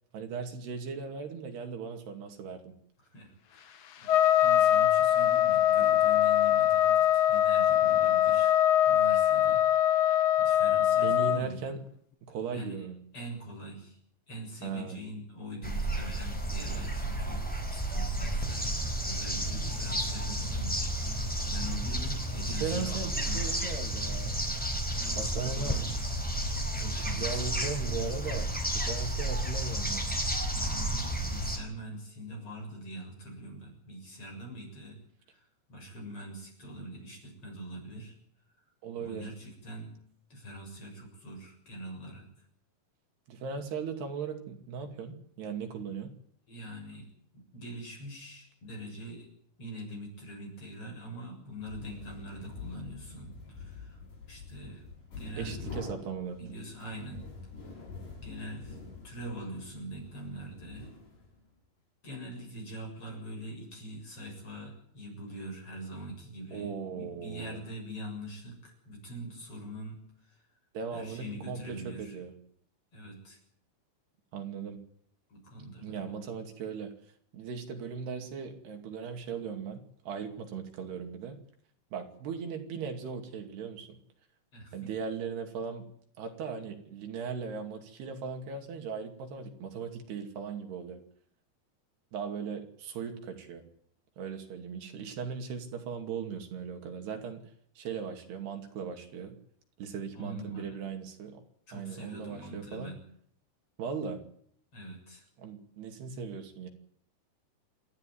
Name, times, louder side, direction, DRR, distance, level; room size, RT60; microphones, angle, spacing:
voice 1, 0.1-2.7 11.0-11.8 12.3-13.0 14.6-15.0 22.5-24.4 25.1-25.8 27.2-30.1 38.8-39.3 43.3-46.1 55.4-56.6 66.5-67.6 70.7-72.3 74.3-74.8 75.8-76.9 77.3-81.4 81.9-83.9 84.7-85.8 86.2-91.0 92.1-93.7 94.2-97.4 97.8-99.3 99.8-101.4 101.7-102.9 103.8-104.2 105.4-106.7, right 6 dB, 80° right, 5 dB, 4.6 m, -38 dB
voice 2, 3.1-8.5 8.9-11.6 12.5-12.8 13.1-14.0 14.3-23.4 24.9-25.9 26.7-27.5 30.5-35.0 35.3-38.1 39.0-39.9 40.3-42.3 46.5-49.3 49.6-54.0 54.3-54.8 55.2-55.6 56.4-57.2 58.2-58.8 59.0-60.9 62.0-70.0 70.2-70.4 70.9-72.1 72.9-73.4 75.3-76.1 84.5-84.9 100.1-100.8 101.7-103.0 104.7-105.2, equal, 35° left, 2 dB, 7.7 m, -43 dB
Trumpet, 4.1-11.4, left 11 dB, 80° left, 1.4 m, -23 dB
sound 1, 15.6-31.6, right 1 dB, ahead, 3.8 m, -32 dB
sound 2, 51.5-61.5, left 4 dB, 50° left, 9.3 m, -46 dB
28.0 x 13.0 x 9.4 m, 0.64 s
omnidirectional pair, 4.7 m